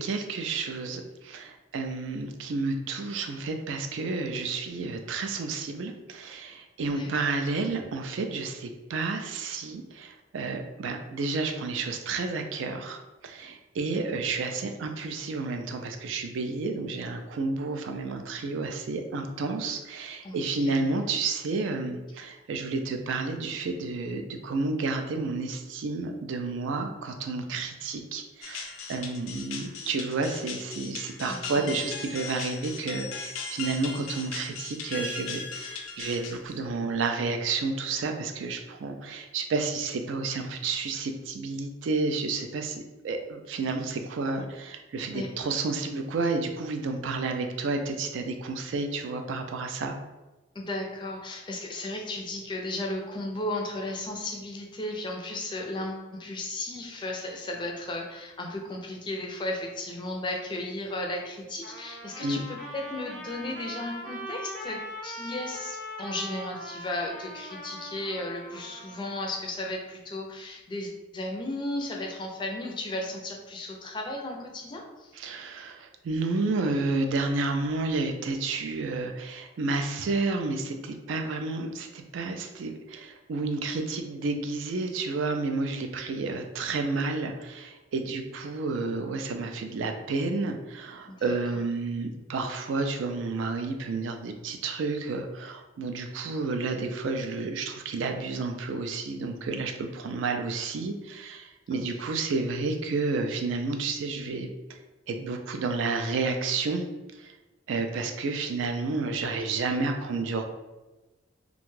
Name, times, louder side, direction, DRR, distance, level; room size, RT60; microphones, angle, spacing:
voice 1, 0.0-50.0 62.2-62.4 75.1-104.8 105.1-106.8 107.2-107.3 107.7-110.4, right 3 dB, 75° right, 5 dB, 0.3 m, -31 dB
voice 2, 20.2-20.9 31.2-32.1 45.1-45.3 50.6-75.1 91.1-91.3 101.7-101.8, left 1 dB, 25° left, 1 dB, 0.4 m, -35 dB
sound 1, 28.4-36.7, left 5 dB, 90° left, 0.4 m, -38 dB
Trumpet, 61.6-69.4, equal, 40° right, 0.7 m, -41 dB
2.5 x 2.2 x 3.1 m, 1.1 s
head